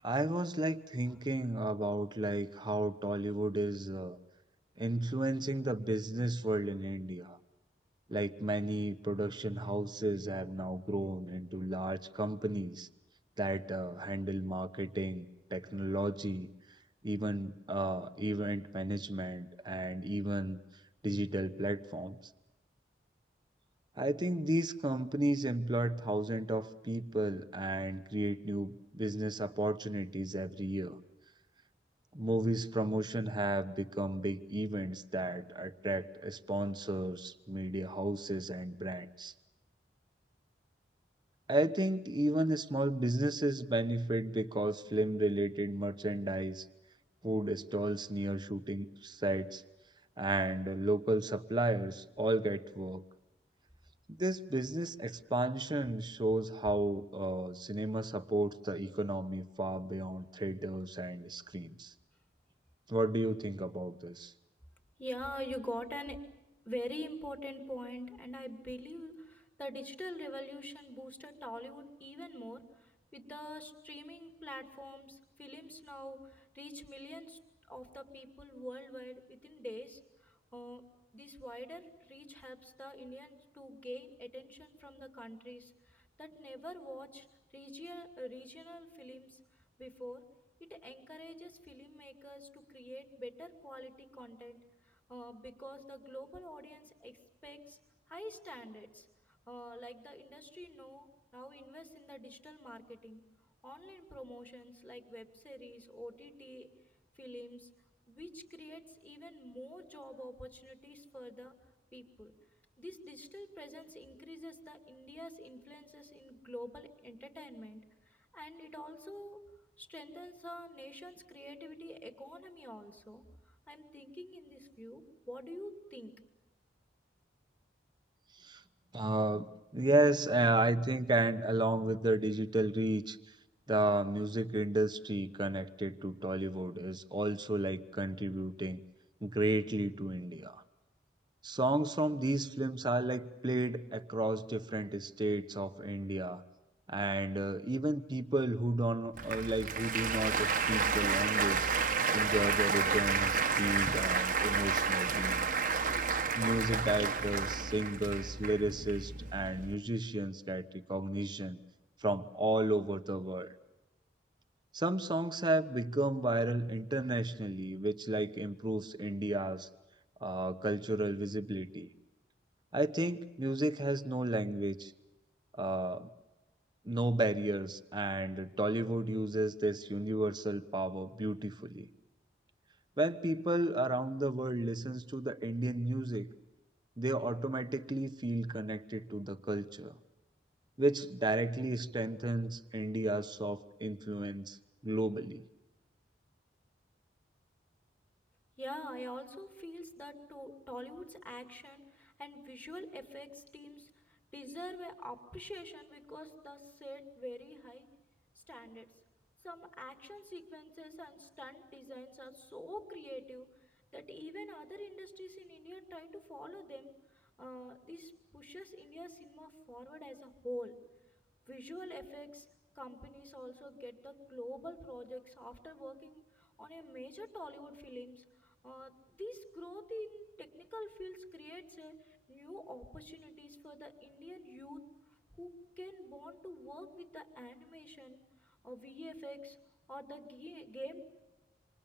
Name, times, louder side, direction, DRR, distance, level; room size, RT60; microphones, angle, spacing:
voice 1, 0.0-4.2 4.8-7.4 8.1-12.9 13.4-16.5 17.0-20.6 21.0-22.2 24.0-31.0 32.1-39.3 41.5-46.7 47.2-49.6 50.2-53.0 54.2-61.9 62.9-64.3 128.4-128.6 128.9-133.4 133.7-138.8 139.2-140.6 141.4-146.4 146.9-151.7 152.1-155.4 156.3-161.6 162.0-163.5 164.7-169.7 170.2-171.9 172.7-174.9 175.5-176.1 176.8-181.9 183.0-186.3 187.0-190.0 190.8-194.6 194.8-195.4, right 1 dB, 25° right, 11 dB, 1.0 m, -33 dB
voice 2, 65.0-66.2 66.7-77.4 77.7-80.8 81.1-87.3 87.5-89.4 89.8-90.2 90.7-94.6 94.9-97.2 97.4-97.8 98.1-99.1 99.5-101.1 101.3-103.2 103.6-106.7 107.2-107.7 108.1-111.5 111.9-112.3 112.8-117.8 118.3-119.4 119.8-123.2 123.7-125.0 125.3-126.1 198.6-207.9 208.5-208.9 209.4-213.5 213.9-220.7 221.5-222.5 222.7-231.9 232.3-234.8 235.3-239.6 239.9-241.0, equal, 10° left, 5 dB, 2.5 m, -47 dB
Applause, 149.1-159.7, right 5 dB, 45° right, 1.1 m, -31 dB
27.0 x 26.5 x 7.3 m, 1.0 s
head